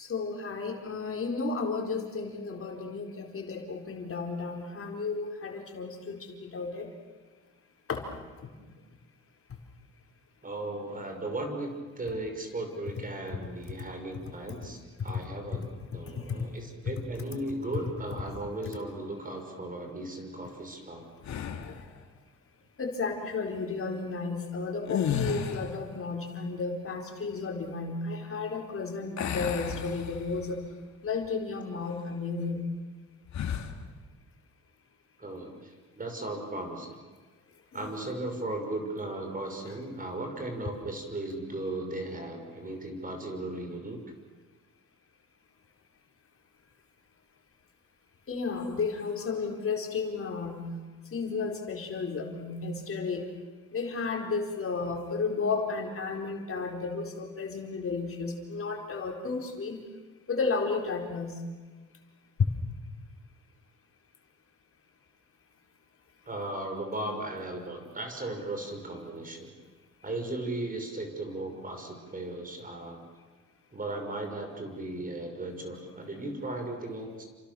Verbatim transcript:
So, hi, uh, you know, I was just thinking about the new cafe that opened downtown. Have you had a chance to check it out yet? Oh, uh, the one with the explode brick and the hanging plants? I haven't. Uh, is it any good? Uh, I'm always on the lookout for a decent coffee spot. It's actually really nice. Uh, the coffee is uh, top notch and the pastries are divine. I had a croissant there yesterday that was uh, melt in your mouth, amazing. Uh, that sounds promising. I'm a sucker for a good uh, croissant. Uh, what kind of pastries do they have? Anything particularly unique? Yeah, they have some interesting uh, seasonal specials. uh, Yesterday, they had this uh, rhubarb and almond tart that was surprisingly delicious. Not uh, too sweet, with a lovely tartness. Uh, rhubarb and almond. That's an interesting combination. I usually stick to more classic flavors, uh, but I might have to be uh, venture. Uh, did you try anything else?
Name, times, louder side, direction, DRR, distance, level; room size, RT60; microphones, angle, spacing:
voice 1, 0.0-6.9 7.9-8.1 16.3-16.4 21.3-21.4 21.6-21.7 22.8-30.6 31.0-32.7 37.7-38.0 48.3-50.7 51.1-53.2 53.7-59.8 60.3-61.4, left 4 dB, 45° left, 1 dB, 4.5 m, -33 dB
voice 2, 10.4-21.1 35.2-37.0 37.7-44.0 66.3-69.5 70.0-73.0 73.7-77.2, right 2 dB, 30° right, 4 dB, 6.0 m, -36 dB
sound 1, 21.2-21.9 24.8-25.9 29.2-30.6 31.1-31.3 33.3-33.8, left 7 dB, 65° left, 2.7 m, -33 dB
29.5 x 26.0 x 7.1 m, 1.3 s
cardioid pair, 90°, 30 cm